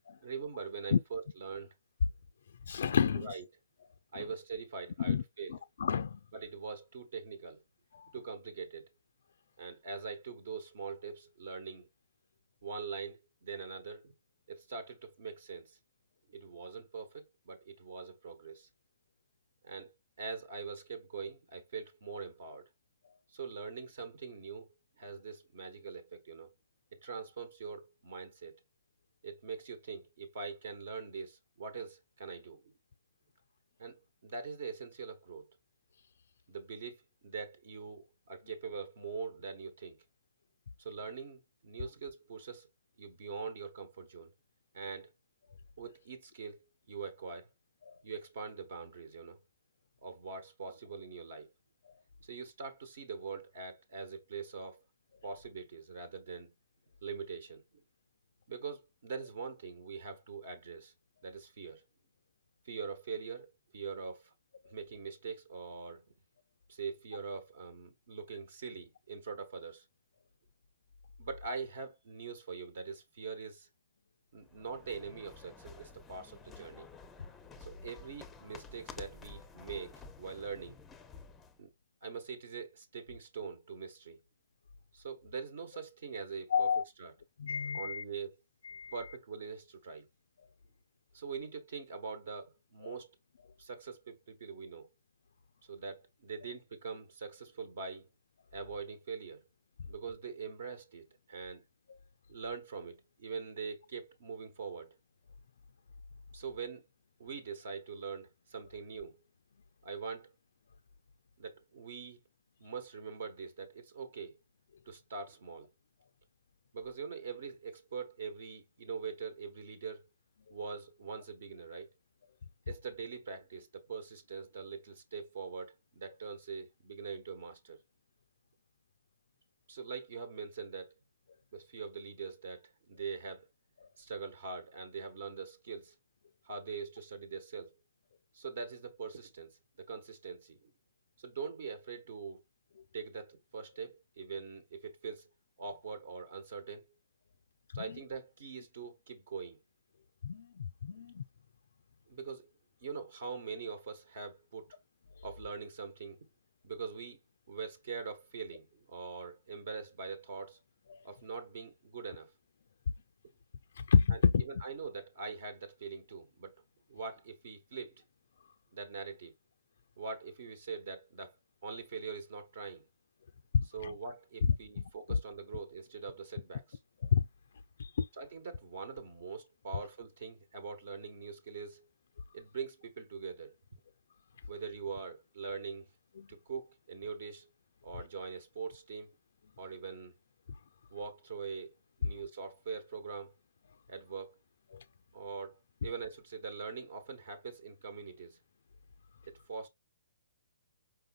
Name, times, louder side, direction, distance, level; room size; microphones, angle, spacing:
voice 1, 0.2-1.7 3.1-3.4 4.1-5.6 6.3-7.6 8.1-8.9 9.6-11.9 12.6-14.1 14.5-15.8 16.3-18.7 19.6-22.7 23.3-24.7 25.0-26.5 26.9-28.6 29.2-32.7 33.8-35.5 36.5-40.0 40.8-42.7 43.0-44.3 44.7-45.1 45.8-47.5 48.0-49.4 50.0-51.5 52.2-54.8 55.2-56.5 57.0-57.6 58.5-60.9 61.2-61.8 62.6-64.3 64.7-66.0 66.7-69.8 71.2-73.7 74.3-76.9 77.6-80.8 81.6-81.7 82.0-84.2 84.9-87.1 87.7-88.4 88.9-90.1 91.1-93.1 93.6-94.9 95.7-98.1 98.5-99.4 99.9-101.6 102.3-105.0 106.3-106.8 107.2-109.2 109.8-110.3 111.4-112.2 112.6-114.4 114.8-115.7 116.7-120.0 120.5-121.9 122.7-127.8 129.7-130.9 131.5-133.5 134.0-135.9 136.4-137.8 138.3-140.7 141.2-142.4 142.9-145.3 145.6-146.9 147.7-149.6 152.1-152.5 152.8-154.8 155.2-156.2 156.6-157.2 157.5-160.6 161.0-162.3 164.1-166.6 166.9-168.0 168.7-169.3 170.0-171.3 171.6-172.8 173.7-176.8 178.1-181.9 182.3-183.5 184.4-185.9 186.3-187.5 187.8-189.1 189.6-190.1 190.9-193.3 193.9-194.4 195.1-198.4 199.3-199.7, right 5 dB, 60° right, 1.2 m, -43 dB
voice 2, 2.7-3.3 5.1-5.2 5.8-6.2 8.0-8.1 47.9-48.0 86.5-86.8 87.4-88.0 88.7-88.9 150.2-151.2 163.9-164.4 173.5-173.6 177.1-177.2, left 6 dB, 65° left, 0.3 m, -28 dB
sound 1, 74.4-81.6, left 4 dB, 10° left, 0.5 m, -52 dB
5.0 x 3.9 x 2.3 m
hypercardioid pair, 150°, 0 cm